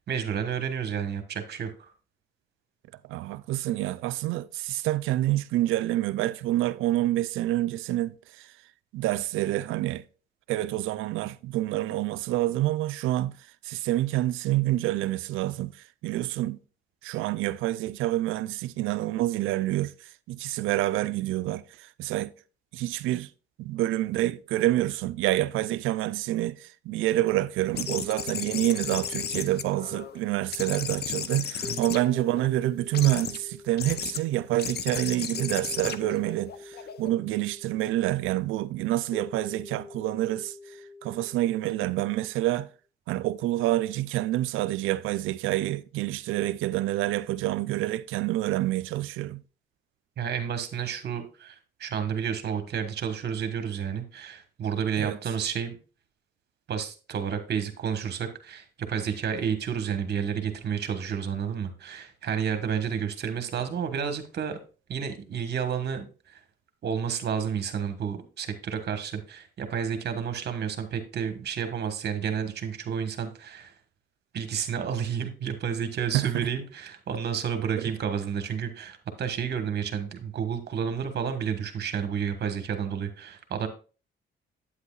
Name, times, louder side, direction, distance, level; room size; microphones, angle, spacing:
voice 1, 0.1-1.9 31.7-31.8 50.2-51.5 51.8-55.8 56.7-64.6 64.9-66.1 66.3-66.4 66.8-73.7 74.3-83.7, right 7 dB, 55° right, 1.4 m, -31 dB
voice 2, 3.0-8.5 8.9-10.0 10.5-16.6 17.0-22.3 22.7-23.3 23.6-42.7 43.1-49.4 55.0-55.2 76.1-76.5 77.8-77.9, right 15 dB, 90° right, 0.4 m, -27 dB
Tape squeak, 27.7-30.2 30.5-32.5 32.9-33.4 33.8-34.2 34.6-37.1, left 8 dB, 55° left, 0.7 m, -34 dB
sound 1, 27.9-42.7, left 3 dB, 5° left, 1.2 m, -47 dB
8.6 x 8.1 x 2.4 m
cardioid pair, 90°, 20 cm